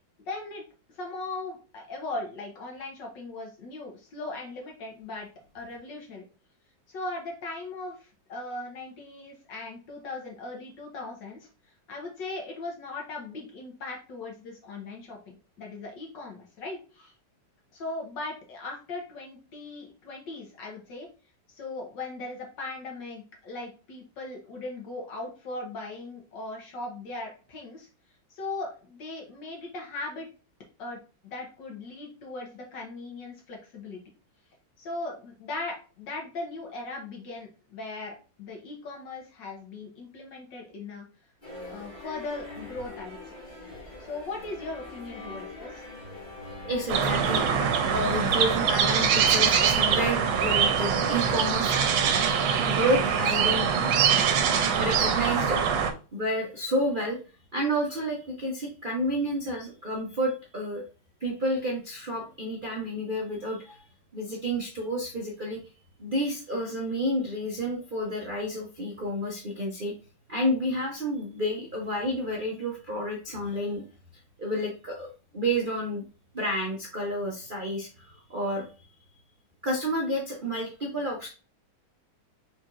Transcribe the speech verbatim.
Then it somehow evolved, like online shopping was new, slow, and limited, but a revolutionary. So at the time of uh, nineties and two thousand, early two thousands, I would say it was not a big impact towards this online shopping. That is the e-commerce, right? So, but after twenty twenties, I would say, so when there is a pandemic, like people wouldn't go out for buying or shop their things, so they made it a habit uh, that could lead towards the convenience flexibility. So that that the new era began where the e-commerce has been implemented in a uh, further growth, I would say. So what is your opinion towards this? Yes, exactly. Uh, with those dynamic pictures, accelerate uh, the e-commerce growth and been recognized well so well, and also like we can see convenience as comfort. Uh, people can shop anytime, anywhere without visiting stores physically. This was the main reason for the rise of e-commerce, we can say, and we have some very a wide variety of products online, uh, like uh, based on brands, colors, size, or customer gets multiple options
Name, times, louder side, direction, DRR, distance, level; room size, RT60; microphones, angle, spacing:
voice 1, 0.2-5.3 5.5-6.2 6.9-11.5 11.9-17.1 17.7-21.1 21.5-27.9 28.3-30.3 30.8-34.0 34.8-41.1 41.7-43.4 44.0-45.8, left 2 dB, 65° left, 0 dB, 1.7 m, -38 dB
sound 1, 41.4-48.6, left 2 dB, 30° left, 1.6 m, -41 dB
voice 2, 46.6-47.6 47.9-51.8 52.6-53.9 54.8-55.6 56.1-57.2 57.5-60.8 61.2-63.8 64.1-69.9 70.3-73.8 74.4-76.0 76.3-78.7 79.6-81.3, equal, 45° right, -3 dB, 0.6 m, -30 dB
sound 2, 46.9-55.9, right 7 dB, 90° right, 1.5 m, -23 dB
4.7 x 4.3 x 2.5 m, 0.35 s
omnidirectional pair, 2.2 m